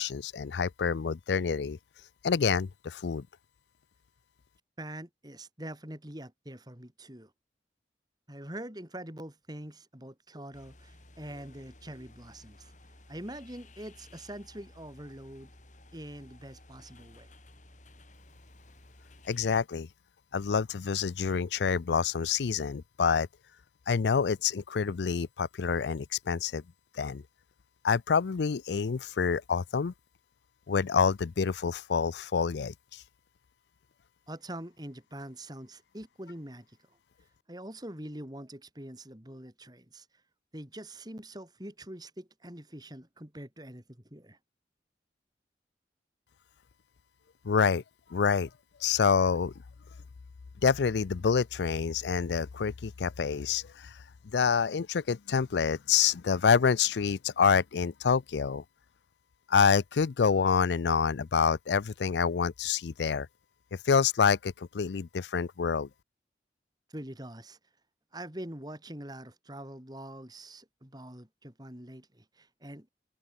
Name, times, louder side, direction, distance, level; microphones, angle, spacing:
voice 1, 0.0-1.8 2.2-3.3 19.3-19.9 20.3-23.3 23.9-26.6 26.9-27.2 27.8-29.9 30.7-33.0 47.4-47.8 48.1-48.5 48.8-49.5 50.6-53.9 54.3-58.6 59.5-63.3 63.7-65.9, left 6 dB, 75° left, 0.5 m, -27 dB
voice 2, 4.8-7.3 8.3-12.7 13.1-15.5 15.9-17.3 34.3-36.7 37.5-40.1 40.5-44.4 66.9-67.6 68.1-72.9, right 1 dB, 25° right, 4.6 m, -44 dB
sound 1, 10.5-19.6, left 1 dB, 45° left, 4.0 m, -55 dB
head